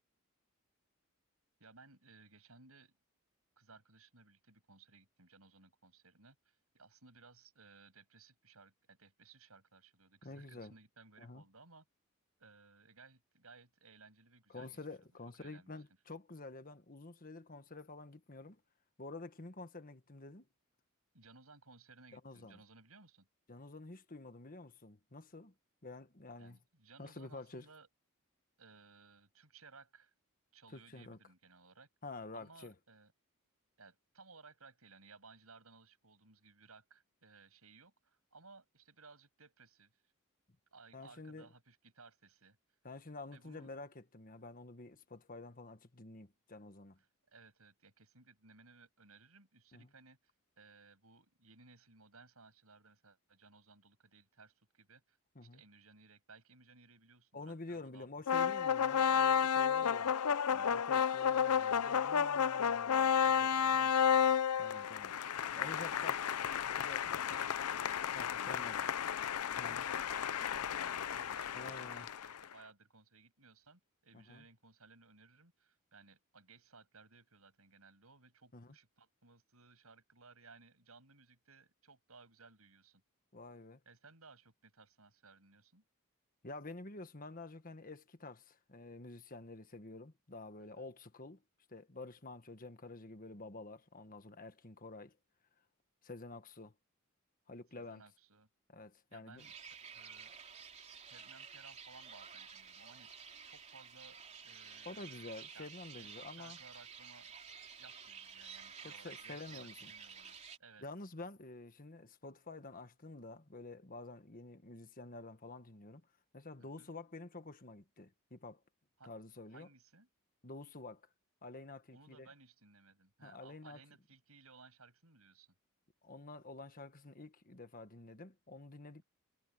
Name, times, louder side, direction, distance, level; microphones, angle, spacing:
voice 1, 1.6-3.0 3.6-11.8 12.4-14.8 15.4-15.7 21.1-23.3 26.4-27.9 28.6-30.1 30.5-31.9 32.3-33.1 33.8-40.1 40.7-42.6 43.3-43.7 47.0-50.2 50.6-58.1 58.3-58.5 63.2-63.9 64.7-64.9 65.2-66.4 67.3-83.0 83.9-85.8 90.6-90.9 97.7-98.5 99.1-99.5 99.9-100.4 100.8-103.1 103.4-105.7 106.0-107.4 107.8-110.8 116.6-116.9 119.0-119.1 119.5-120.1 121.9-125.5, right 4 dB, 75° right, 7.4 m, -61 dB
voice 2, 10.2-10.7 11.2-11.4 14.5-18.6 19.0-20.4 22.1-22.6 23.5-25.5 25.8-26.6 27.0-27.6 30.7-31.2 32.0-32.7 40.9-41.5 42.8-47.0 49.7-49.9 55.3-55.6 57.3-60.2 60.5-63.1 63.4-63.5 63.7-63.9 64.6-65.1 65.6-66.2 66.7-67.2 68.1-68.8 69.6-69.8 71.5-72.1 74.1-74.4 78.5-78.7 83.3-83.8 86.4-91.4 91.7-95.2 96.0-96.7 97.5-98.0 98.7-99.4 104.8-106.6 108.8-109.9 110.8-116.1 116.3-118.6 119.0-119.7 120.4-121.1 121.4-122.3 123.2-123.8 126.0-129.0, left 2 dB, 40° left, 1.5 m, -49 dB
sound 1, 58.3-72.4, left 8 dB, 85° left, 0.6 m, -32 dB
sound 2, 99.4-110.6, right 6 dB, 30° right, 3.4 m, -52 dB
head